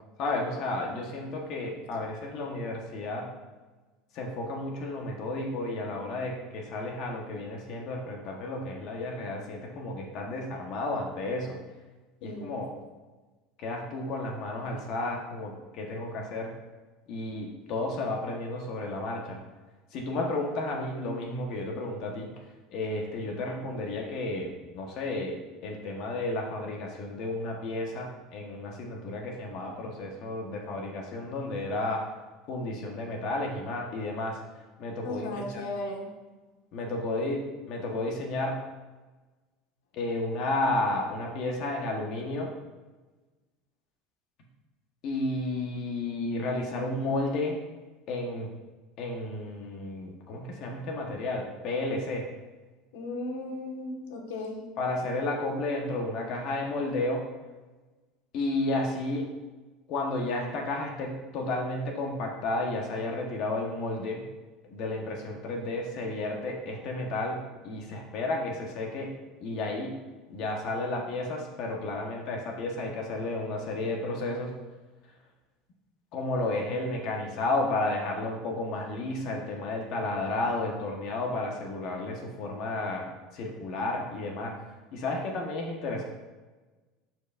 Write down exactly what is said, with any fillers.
¿sabes? O sea, yo siento que a veces la universidad se enfoca mucho en lo metódico y a la hora de que sales a lo que viene siendo de enfrentarte a lo que es la vida real, sientes como que estás desarmado ante eso. Y es como, quedas tú con las manos alzadas, como, ¿qué tengo que hacer? Y todo se va aprendiendo sobre la marcha. Si tú me preguntas a mí lo mismo que yo te pregunté a ti, eh, este, yo te respondería que, no sé, el tema de la fabricación de una pieza en una asignatura que se llamaba procesos de fabricación, donde era fundición de metales y más y demás, me tocó Uy, suena diseñar, chévere. me tocó, di- me tocó diseñar eh, una, una pieza en aluminio y realizar un molde en, en, ¿cómo es que se llama este material? P L C, Mm, ok. para hacer el acople dentro de una caja de moldeo y así cuando ya esta caja esté totalmente compactada y ya se haya retirado el molde de la impresión tres D, se vierte este metal y se espera que se seque y ahí ya salen las piezas, pero claramente a esa pieza hay que hacerle una serie de procesos como lo es el mecanizado para dejarla un poco más lisa, el tema del taladrado, el torneado para asegurarle su forma circular y demás. Y sabes que también es interesante.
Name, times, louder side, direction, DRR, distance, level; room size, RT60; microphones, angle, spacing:
voice 1, 0.2-3.3 4.1-11.6 12.2-12.7 13.6-16.5 17.1-19.4 19.9-22.3 22.7-25.3 25.6-32.0 32.5-34.4 34.8-35.6 36.7-37.4 37.7-38.6 39.9-42.5 45.0-47.6 48.1-48.5 49.0-52.2 54.8-57.2 58.3-59.3 59.9-64.2 64.7-69.1 69.4-69.9 70.3-74.5 76.1-83.1 83.3-84.5 84.9-86.0, left 2 dB, 50° left, 0 dB, 1.3 m, -32 dB
voice 2, 12.2-12.6 35.0-36.1 52.9-54.6, left 2 dB, 90° left, 0 dB, 1.6 m, -36 dB
12.5 x 4.6 x 2.6 m, 1.2 s
cardioid pair, 150°, 0 cm